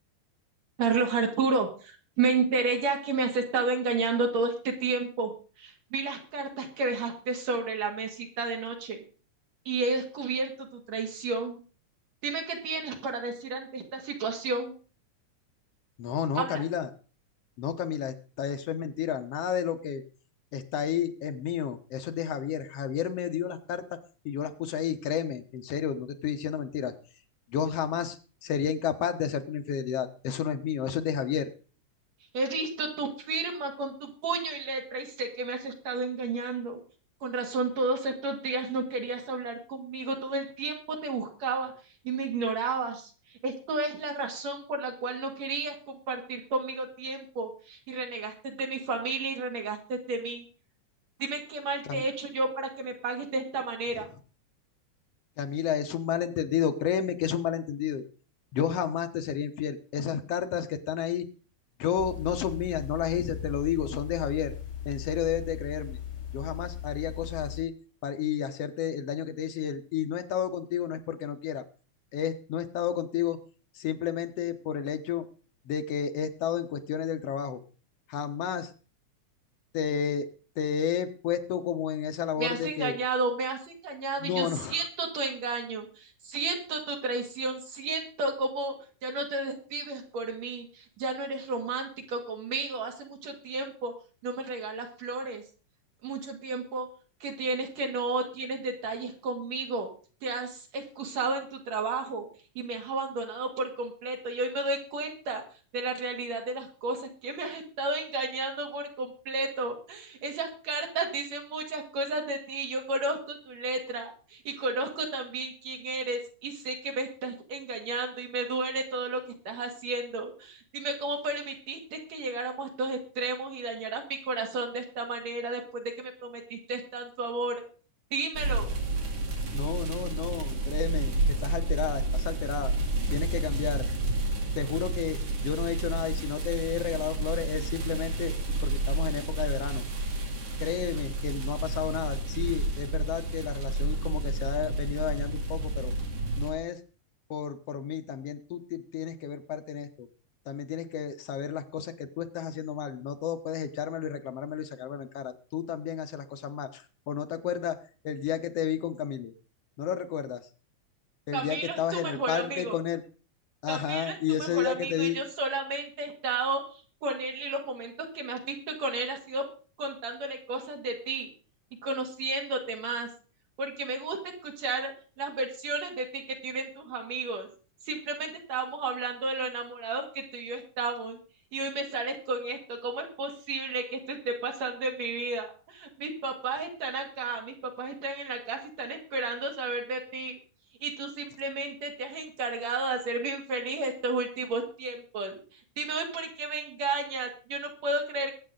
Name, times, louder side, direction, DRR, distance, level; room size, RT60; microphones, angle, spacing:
voice 1, 0.8-5.3 5.6-9.0 9.7-11.6 12.2-14.7 16.4-16.6 32.3-36.8 37.2-41.7 42.0-43.1 43.4-50.5 51.2-54.1 82.4-88.7 89.0-93.9 94.2-95.4 96.0-96.9 97.2-99.9 100.2-102.3 102.6-105.4 105.7-127.7 128.1-128.7 161.3-162.8 163.7-166.6 167.0-169.5 169.8-171.3 171.8-173.1 173.6-174.2 174.4-174.9 175.2-177.5 177.9-181.2 181.5-190.4 190.8-198.3, right 3 dB, 60° right, 2 dB, 3.4 m, -32 dB
voice 2, 16.0-16.9 17.6-20.0 20.5-23.8 24.3-27.0 27.5-31.5 51.8-52.0 55.4-58.0 58.5-61.3 61.8-64.5 64.9-66.0 66.3-67.7 68.0-71.6 72.1-73.4 73.8-75.3 75.7-77.6 78.1-78.7 79.7-80.3 80.6-82.9 84.2-84.8 129.5-132.7 133.1-133.9 134.6-138.3 138.6-139.8 140.6-145.9 146.4-146.8 147.3-150.1 150.5-157.8 158.0-159.3 159.8-160.4 161.3-163.0 163.6-165.2, left 9 dB, 60° left, 7 dB, 1.8 m, -31 dB
sound 1, 62.0-67.6, left 9 dB, 25° left, 1.9 m, -38 dB
sound 2, 128.3-146.5, right 2 dB, 75° right, 4.1 m, -30 dB
22.0 x 7.5 x 3.9 m, 0.38 s
omnidirectional pair, 3.6 m